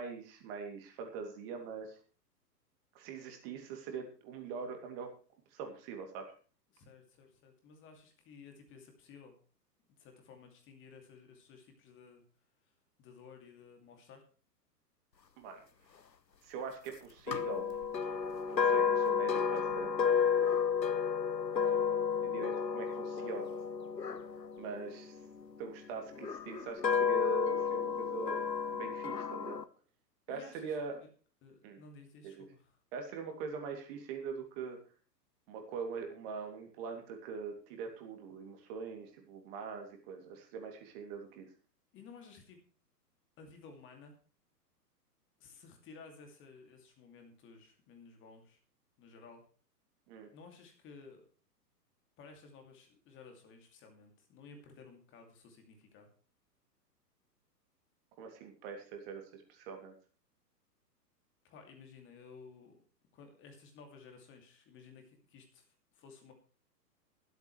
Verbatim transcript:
mais, mais fantasia, mas que se existisse seria o melhor, a melhor opção possível, sabes? Certo, certo, certo. Mas achas que é, tipo, ia ser possível, de certa forma, distinguir esses, esses dois tipos de, de dor e de mal-estar? Mano, se eu acho que é possível, não sei, eu sou médico, não direito como é que funciona, mas se eu gostasse que existisse, acho que seria, seria uma coisa bem fixe, também. Eu acho que seria... Não diz, diz, desculpa. Eu acho que seria uma coisa mais fixe ainda do que uma, uma, um implante que tira tudo, emoções, tipo, más e coisas. Acho que seria mais fixe ainda do que isso. E não achas que, tipo, a vida humana, se retirares essa, esses momentos menos bons, no geral, hum. não achas que, para estas novas gerações, especialmente, não ia perder um bocado o seu significado? Como assim, para estas gerações, especialmente? Pá, imagina, eu... Estas novas gerações, imagina que, que isto fosse uma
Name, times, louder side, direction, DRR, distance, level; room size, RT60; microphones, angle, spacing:
voice 1, 0.0-2.0 2.9-5.1 5.5-6.3 15.4-15.6 16.4-17.8 18.5-20.1 22.1-23.5 24.6-25.1 25.6-28.4 28.7-29.6 30.3-31.0 31.6-31.8 32.2-32.5 32.9-34.8 35.5-41.5 50.1-50.3 58.2-59.9, right 5 dB, 35° right, 4 dB, 2.8 m, -43 dB
voice 2, 6.7-9.4 10.0-12.2 12.6-14.2 30.3-30.8 31.4-32.8 41.9-42.6 43.4-44.2 45.4-48.6 49.0-49.4 50.3-51.2 52.2-56.1 61.4-62.8 63.1-66.3, left 5 dB, 25° left, 4 dB, 2.5 m, -55 dB
sound 1, 17.3-25.4 26.2-29.6, left 6 dB, 85° left, 0.9 m, -32 dB
23.0 x 8.2 x 3.2 m, 0.38 s
figure-of-eight pair, 115°, 49 cm